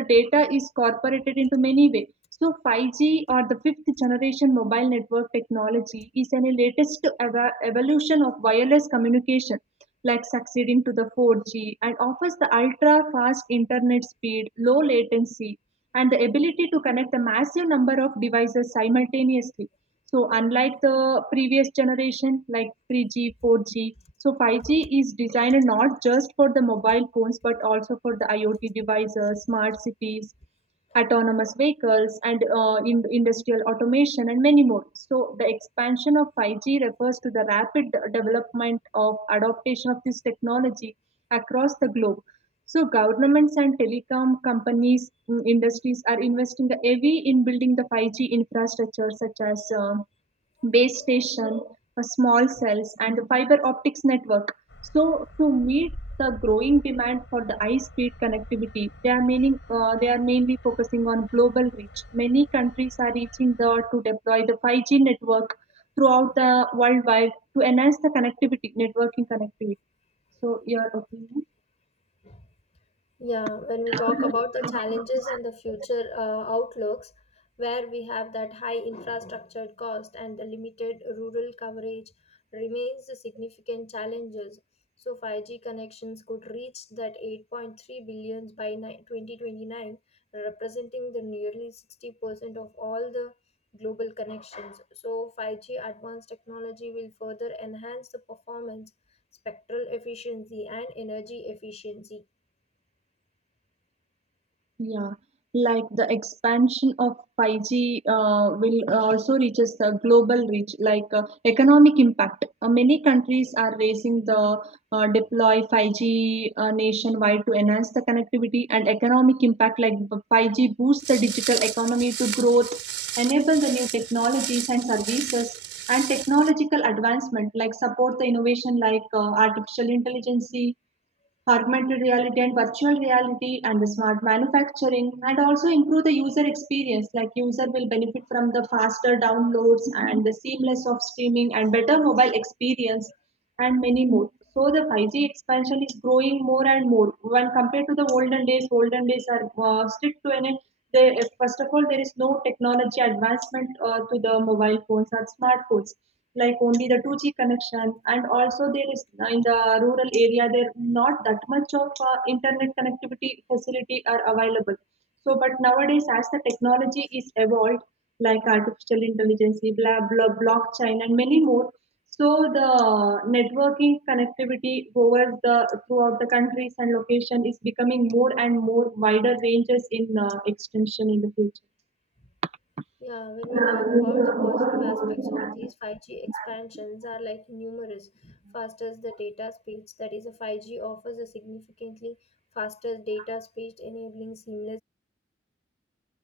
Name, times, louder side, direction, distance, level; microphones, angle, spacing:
voice 1, 0.0-2.1 2.4-9.6 10.0-15.6 15.9-19.7 20.1-23.9 24.2-30.3 30.9-40.9 41.3-42.2 42.7-50.0 50.6-51.7 52.0-54.5 54.9-55.9 56.2-61.9 62.1-65.5 66.0-69.7 70.4-71.4 73.9-74.3 74.6-74.7 75.3-75.4 104.8-105.2 105.5-112.4 112.6-122.8 123.2-125.6 125.9-130.7 131.5-143.1 143.6-144.3 144.6-150.6 150.9-155.9 156.4-164.8 165.3-167.8 168.2-171.7 172.2-181.5 183.5-185.7 186.3-186.5, right 3 dB, 35° right, 0.5 m, -22 dB
sound 1, 54.7-63.9, equal, 75° left, 7.3 m, -43 dB
voice 2, 73.2-84.6 85.0-93.3 93.7-98.9 99.5-102.2 139.5-139.6 183.0-194.8, left 2 dB, 40° left, 5.2 m, -34 dB
Walk footsteps, 121.0-126.5, right 12 dB, 80° right, 3.6 m, -33 dB
head